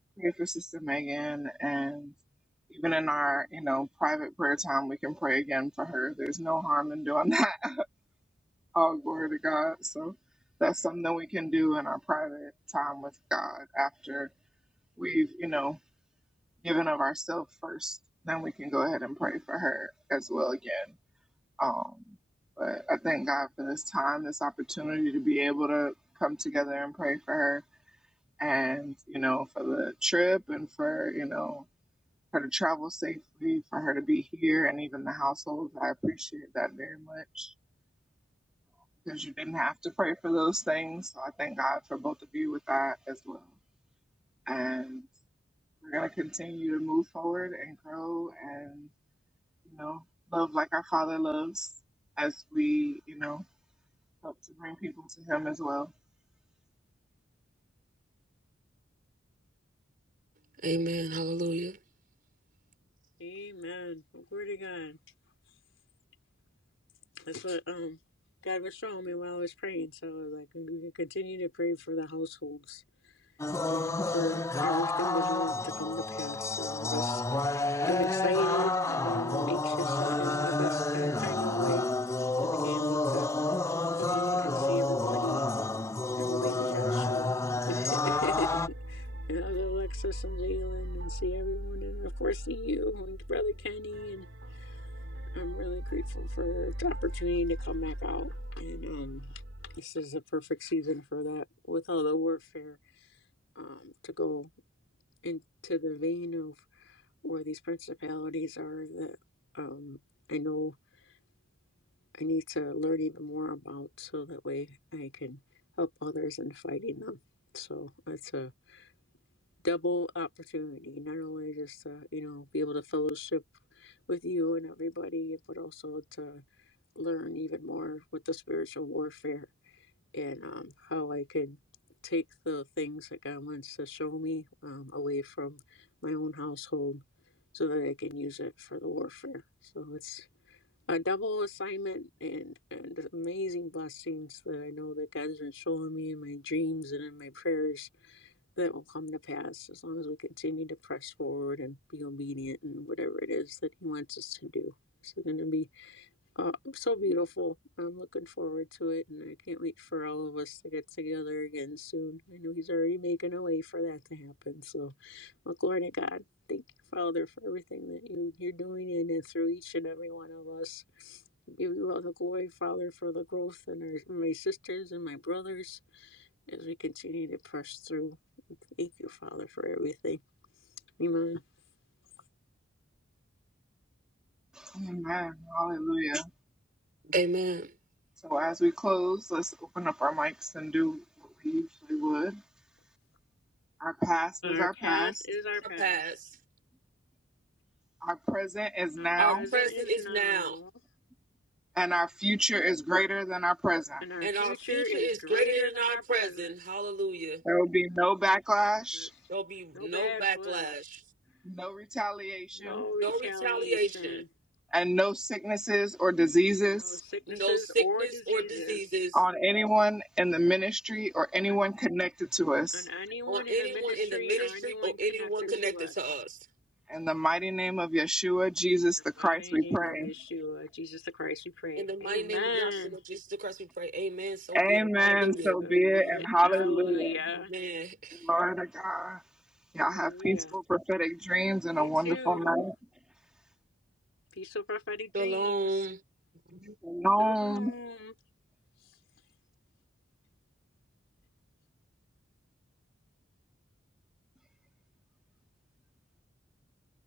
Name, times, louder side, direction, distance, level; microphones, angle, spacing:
voice 1, 0.2-2.1 2.7-7.9 8.7-10.2 10.6-14.3 15.0-15.8 16.6-18.0 18.2-21.0 21.6-22.2 22.6-25.9 26.2-27.6 28.4-31.7 32.3-37.5 39.1-43.4 44.5-45.1 45.8-48.9 49.7-51.7 52.2-53.5 54.2-55.9 184.6-186.3 188.2-191.0 191.4-192.4 193.8-195.1 198.0-199.4 201.7-204.0 207.4-209.1 211.4-212.8 214.7-217.0 219.1-222.9 226.9-230.1 234.5-237.2 238.1-239.2 239.7-242.7 246.8-247.7, equal, 5° right, 3.1 m, -30 dB
voice 2, 60.6-61.8 187.0-187.7 195.8-196.2 199.2-200.6 204.2-207.4 209.3-211.0 213.0-214.2 217.3-219.1 223.3-226.4 231.8-232.7 233.1-235.6 237.3-238.3 245.1-246.0 246.5-246.8, right 3 dB, 45° right, 6.4 m, -31 dB
voice 3, 63.2-65.0 67.2-68.0 68.4-72.8 73.7-81.9 82.4-83.6 84.0-85.4 86.2-87.4 87.6-94.3 94.6-94.8 95.3-99.4 99.7-102.8 103.6-104.5 105.2-106.5 106.8-109.2 109.5-110.0 110.3-110.8 112.1-115.4 115.8-117.2 117.5-118.9 119.6-123.4 123.8-126.4 127.0-129.5 130.1-131.6 132.0-137.0 137.5-140.3 140.9-154.7 155.0-156.1 156.4-166.6 166.9-171.2 171.5-178.2 178.8-180.2 181.0-181.4 194.4-196.0 199.0-200.7 204.0-206.5 209.0-209.1 209.7-210.7 212.5-214.3 216.8-218.8 221.5-221.6 222.7-225.9 229.2-233.0 235.3-237.5 239.8-240.5 241.7-242.7 244.4-245.8 247.2-248.1, left 2 dB, 80° left, 4.0 m, -35 dB
sound 1, 73.4-88.7, left 2 dB, 15° left, 0.4 m, -30 dB
sound 2, 88.1-99.8, equal, 65° right, 3.9 m, -39 dB
head